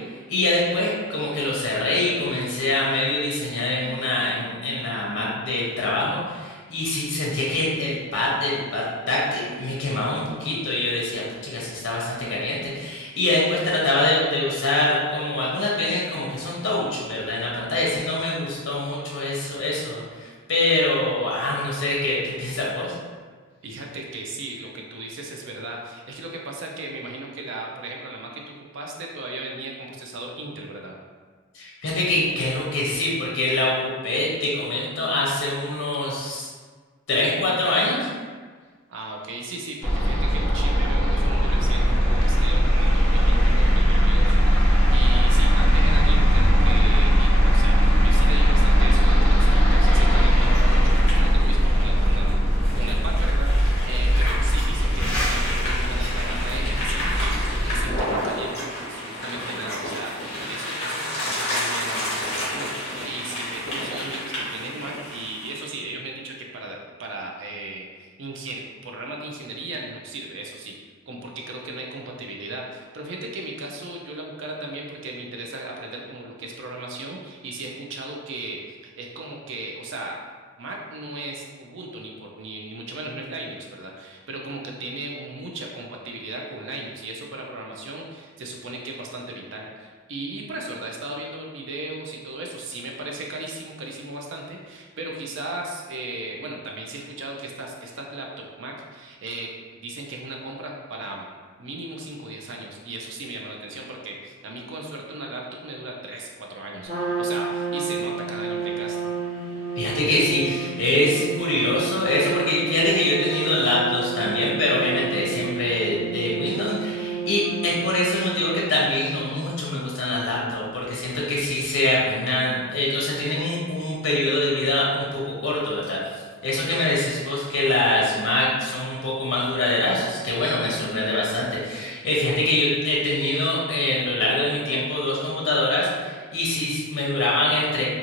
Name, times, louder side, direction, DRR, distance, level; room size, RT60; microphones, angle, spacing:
voice 1, 0.3-22.9 31.5-36.5 37.1-38.1 109.8-126.0 126.4-137.9, left 2 dB, 60° left, -4 dB, 0.6 m, -24 dB
voice 2, 23.6-31.0 38.9-70.8 71.1-80.2 80.6-101.3 101.6-109.1, right 2 dB, 65° right, 0 dB, 0.5 m, -36 dB
sound 1, 39.8-58.0, equal, 5° left, 0.8 m, -19 dB
sound 2, 50.2-65.6, left 1 dB, 35° left, 0.9 m, -31 dB
Trumpet, 106.8-119.0, right 6 dB, 30° right, 0.9 m, -30 dB
2.5 x 2.5 x 2.9 m, 1.5 s
head